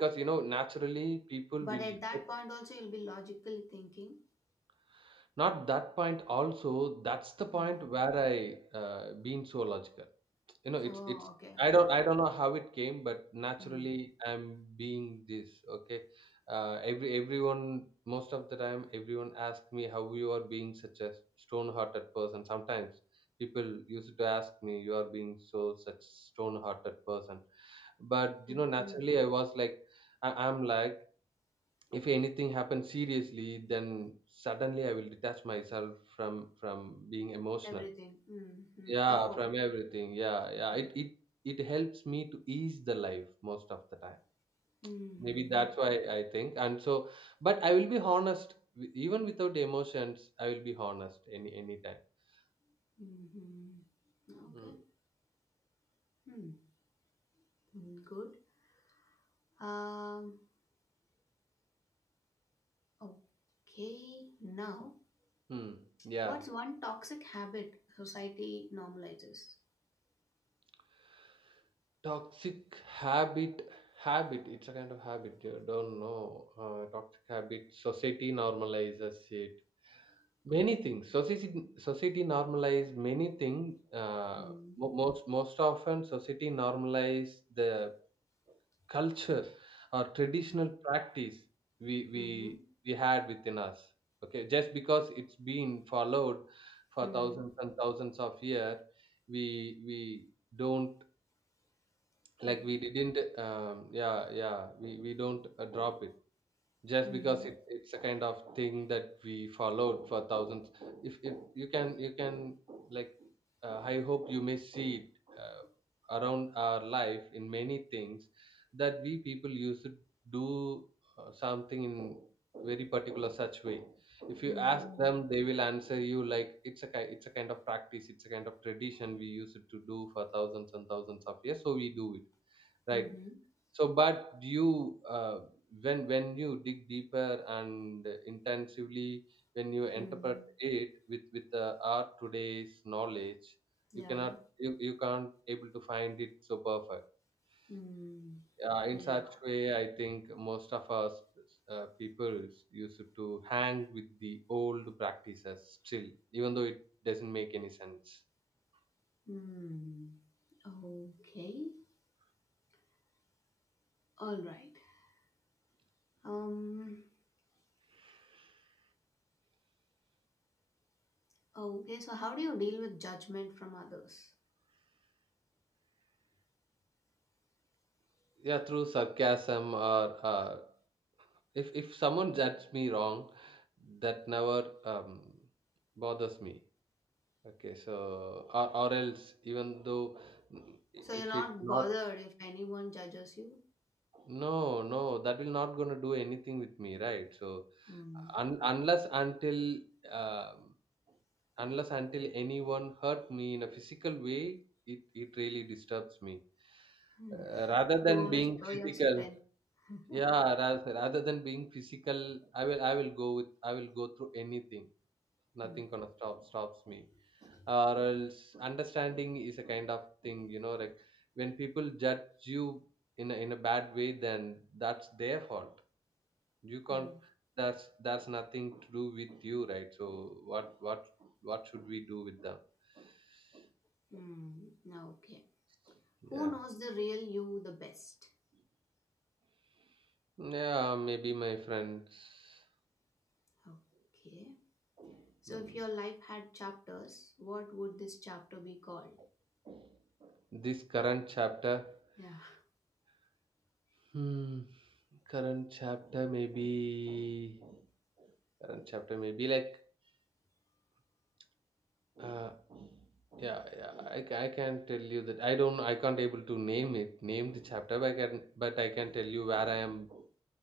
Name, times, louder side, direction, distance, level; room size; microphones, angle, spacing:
voice 1, 0.0-1.9 5.0-10.1 10.6-11.2 11.6-21.2 21.5-22.9 23.4-25.8 26.0-31.0 31.9-37.8 38.9-41.1 41.4-44.2 45.2-52.0 54.5-54.8 65.5-66.4 71.2-71.3 72.0-79.5 79.8-80.0 80.4-88.0 88.9-91.4 91.8-92.5 92.9-93.9 94.3-98.9 99.3-100.3 100.5-101.0 102.4-106.1 106.8-113.3 113.6-115.7 116.1-119.9 120.3-120.8 121.2-122.3 122.5-132.2 132.9-133.1 133.7-139.2 139.6-143.5 144.1-144.3 144.6-147.0 148.6-151.2 151.7-152.9 153.2-156.8 157.0-158.2 168.0-168.5 178.4-180.7 181.6-185.2 186.0-186.6 187.6-191.9 194.1-200.7 201.6-204.6 204.9-206.4 206.7-206.9 207.3-209.2 210.1-214.9 215.6-217.0 217.4-220.9 221.4-222.8 223.2-225.7 226.6-227.1 227.6-231.1 231.4-232.6 233.0-233.1 233.5-233.7 236.3-236.5 240.4-242.6 245.0-245.2 245.5-245.7 249.7-249.9 250.2-252.0 254.1-254.7 255.3-257.8 258.6-259.8 262.2-262.9 263.3-270.3, right 4 dB, 50° right, 0.4 m, -36 dB
voice 2, 1.6-4.2 7.5-7.8 10.8-11.8 13.6-13.9 28.5-29.1 37.6-39.4 40.7-40.9 44.8-45.7 53.0-53.9 54.3-54.8 56.3-56.6 57.7-58.4 58.7-59.2 59.6-60.4 63.0-63.2 63.7-65.0 66.0-69.6 84.3-84.8 90.4-90.6 92.1-92.6 97.0-97.5 102.4-102.8 107.0-107.5 124.4-125.1 132.9-133.4 139.9-140.5 143.9-144.4 147.7-148.4 148.9-149.3 159.3-160.2 160.6-161.8 164.2-165.1 166.2-167.1 171.5-174.3 191.0-193.6 197.9-198.3 207.2-207.7 208.0-209.4 209.8-210.2 215.6-215.8 217.5-217.6 226.9-227.2 234.1-235.4 236.3-238.3 243.6-243.8 244.1-244.6 245.4-249.2 252.2-252.6, left 2 dB, 30° left, 0.5 m, -44 dB
2.6 x 2.0 x 3.5 m
cardioid pair, 50°, 11 cm